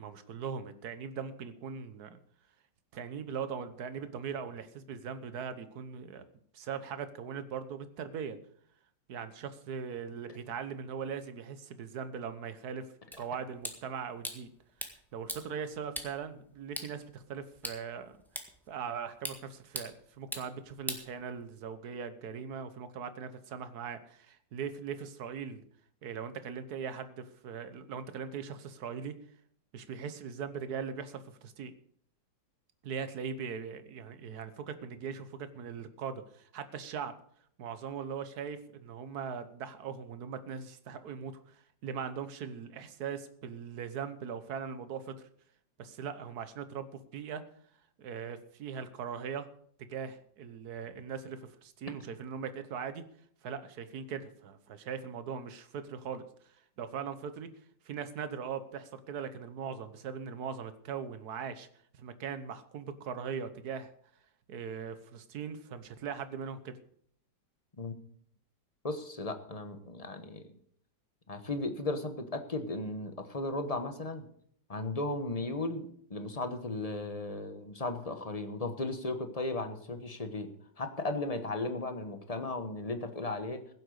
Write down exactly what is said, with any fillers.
ما هو مش كلهم. التأنيب ده ممكن يكون تأنيب اللي هو ض- تأنيب الضمير أو الإحساس بالذنب، ده بيكون بسبب حاجة اتكونت برضه بالتربية. يعني الشخص اللي بيتعلم إن هو لازم يحس بالذنب لما يخالف قواعد المجتمع أو الدين. لو الفطرة هي السبب فعلا، ليه في ناس بتختلف آه، على أحكامها في نفس الفعل؟ في مجتمعات بتشوف الخيانة الزوجية جريمة، وفي مجتمعات تانية بتتسامح معاه. ليه في ليه في إسرائيل إيه، لو أنت كلمت أي حد في لو أنت كلمت أي شخص إسرائيلي مش بيحس بالذنب تجاه اللي بيحصل في فلسطين؟ ليه هتلاقيه بي يعني يعني فكك من الجيش وفكك من القادة، حتى الشعب معظمه اللي هو شايف ان هم ده حقهم وان هم ناس يستحقوا يموتوا. ليه ما عندهمش الاحساس بالذنب لو فعلا الموضوع فطري؟ بس لا، هم عشان اتربوا في بيئة آه، فيها الكراهية تجاه ال- الناس اللي في فلسطين، وشايفين ان هم يتقتلوا عادي، فلا شايفين كده، ف- فشايف الموضوع مش فطري خالص. لو فعلا فطري، في ناس نادرة اه بتحصل كده، لكن المعظم بسبب ان المعظم اتكون وعاش في مكان محكوم بالكراهية تجاه آه، فلسطين، فمش هتلاقي حد منهم كده. مم. بص، لا انا يعني يعني في في دراسات بتأكد إن الأطفال الرضع مثلا عندهم ميول لمساعدة ال- مساعدة الآخرين وتفضيل السلوك الطيب عن السلوك الشرير، حتى قبل ما يتعلموا بقى من المجتمع ومن اللي أنت بتقول عليه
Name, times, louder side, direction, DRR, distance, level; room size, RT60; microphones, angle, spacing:
voice 1, 0.0-2.2 2.9-6.2 6.5-8.4 9.1-12.9 13.2-14.5 15.1-18.2 18.7-25.6 26.0-29.2 29.7-31.7 32.8-37.1 37.6-45.2 45.8-47.4 48.0-49.5 49.9-53.0 53.4-57.5 57.8-61.7 61.9-63.9 64.5-66.8, right 6 dB, 65° right, 11 dB, 1.5 m, -40 dB
sound 1, 13.1-21.7, equal, ahead, 1.6 m, -44 dB
voice 2, 68.8-70.5 71.3-74.3 74.7-80.5 80.8-83.6, left 2 dB, 25° left, 7 dB, 1.0 m, -36 dB
16.0 x 7.9 x 6.5 m, 0.64 s
omnidirectional pair, 1.9 m